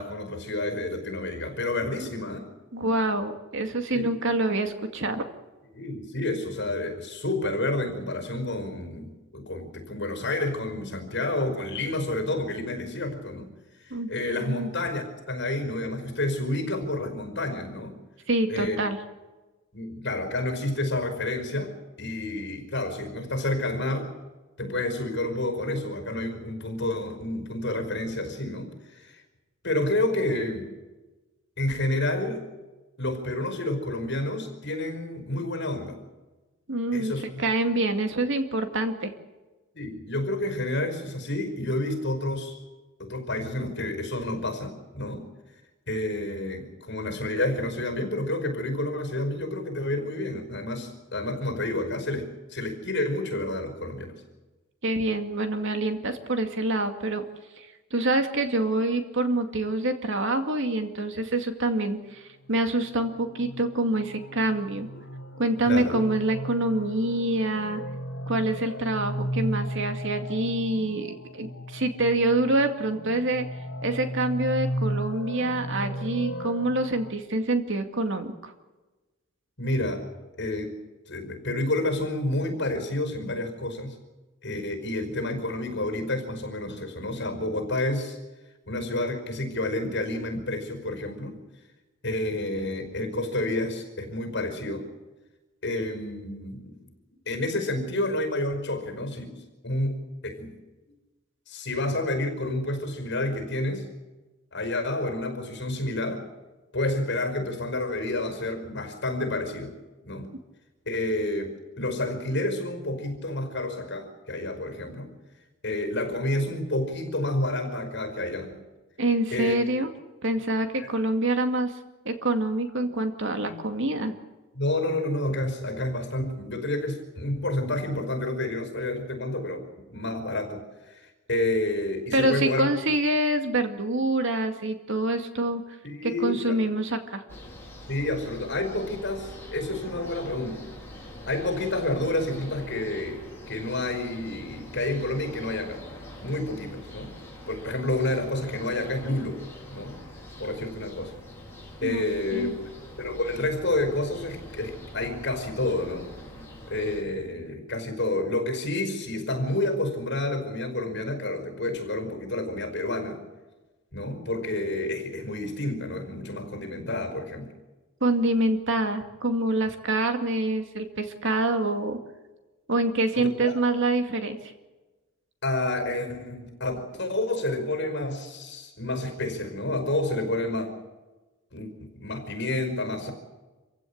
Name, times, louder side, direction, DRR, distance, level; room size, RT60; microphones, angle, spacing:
voice 1, 0.0-2.4 3.9-4.1 5.7-13.5 13.8-18.0 18.5-18.8 19.7-21.7 22.0-24.1 24.6-29.2 29.6-30.7 31.6-32.4 33.0-36.0 36.9-37.5 39.7-42.6 43.0-45.2 45.9-54.2 65.7-66.0 79.6-80.1 80.4-80.7 81.1-83.9 84.4-88.2 88.7-91.3 92.0-94.9 95.6-96.7 97.3-99.3 99.6-100.6 101.5-103.9 104.5-106.3 106.7-109.7 110.0-110.3 110.9-115.1 115.6-118.5 119.3-119.6 120.8-120.9 123.4-123.6 124.6-129.6 129.9-131.0 131.3-132.7 135.8-136.7 137.9-140.6 141.3-143.2 143.5-147.1 147.5-149.4 149.7-150.0 150.4-151.1 151.8-152.6 153.0-156.1 156.7-163.2 163.9-167.5 173.1-173.6 175.4-180.7 181.5-183.1, left 2 dB, 55° left, 6 dB, 5.2 m, -29 dB
voice 2, 2.7-5.2 13.9-14.7 18.3-19.0 36.7-37.1 37.4-39.1 54.8-57.3 57.6-62.2 62.5-64.9 65.4-67.8 68.3-73.5 73.8-78.5 119.0-119.9 120.2-121.7 122.1-124.1 132.1-135.6 136.0-137.2 151.8-152.0 152.3-152.5 168.0-172.0 172.7-174.4, right 2 dB, 65° right, 7 dB, 2.3 m, -26 dB
sound 1, 62.4-77.1, equal, 80° left, 1.8 m, -35 dB
sound 2, 137.3-157.0, left 1 dB, 10° left, 5.1 m, -44 dB
26.5 x 16.0 x 8.7 m, 1.2 s
head